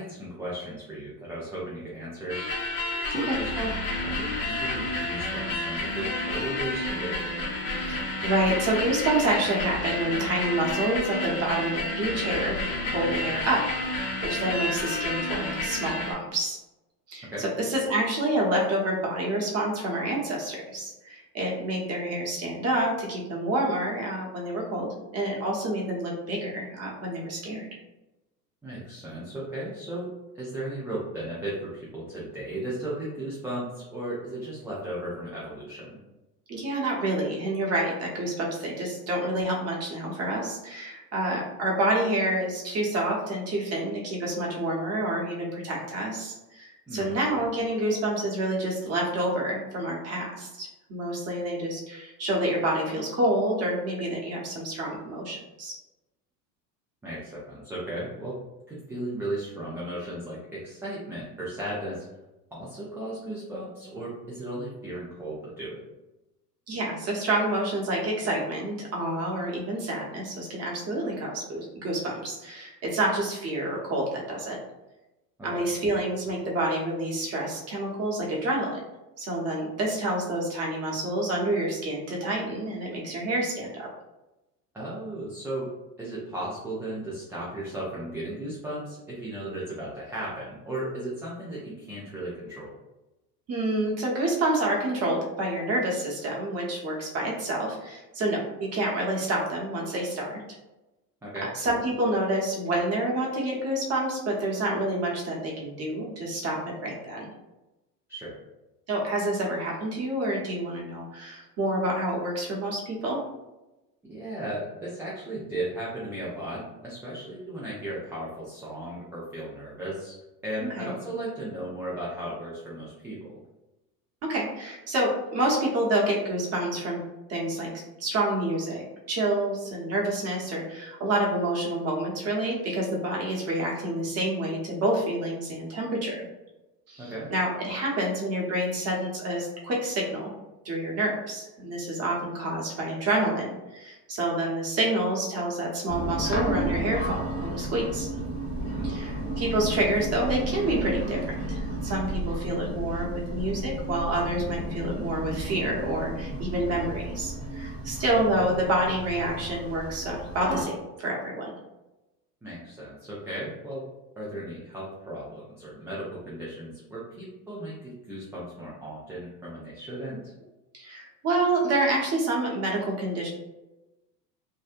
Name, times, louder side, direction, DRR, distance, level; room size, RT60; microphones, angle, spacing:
voice 1, 0.0-2.4 3.0-3.7 4.0-7.2 17.2-17.4 28.6-30.1 30.3-36.0 46.9-47.2 57.0-58.4 58.7-62.0 62.5-65.8 75.4-75.6 84.7-85.7 86.0-92.7 101.2-101.5 108.1-108.3 114.1-120.2 120.4-123.3 137.0-137.3 148.7-149.3 162.4-163.9 164.2-170.3, right 1 dB, 5° right, -8 dB, 0.3 m, -36 dB
sound 1, 2.3-16.1, left 2 dB, 55° left, 1.2 m, -30 dB
voice 2, 7.8-13.6 14.2-16.6 17.1-27.7 36.5-55.7 66.7-74.6 75.4-78.8 79.2-83.9 93.5-100.4 101.5-107.3 108.9-113.2 120.6-120.9 124.2-127.0 127.3-127.7 128.0-136.2 136.9-140.3 140.6-148.1 148.8-151.2 151.5-161.5 170.7-173.3, right 1 dB, 30° right, -3 dB, 0.9 m, -28 dB
Barbed Wire, 145.9-160.6, right 1 dB, 35° left, 1.1 m, -32 dB
2.7 x 2.0 x 2.4 m, 1.0 s
hypercardioid pair, 90°, 48 cm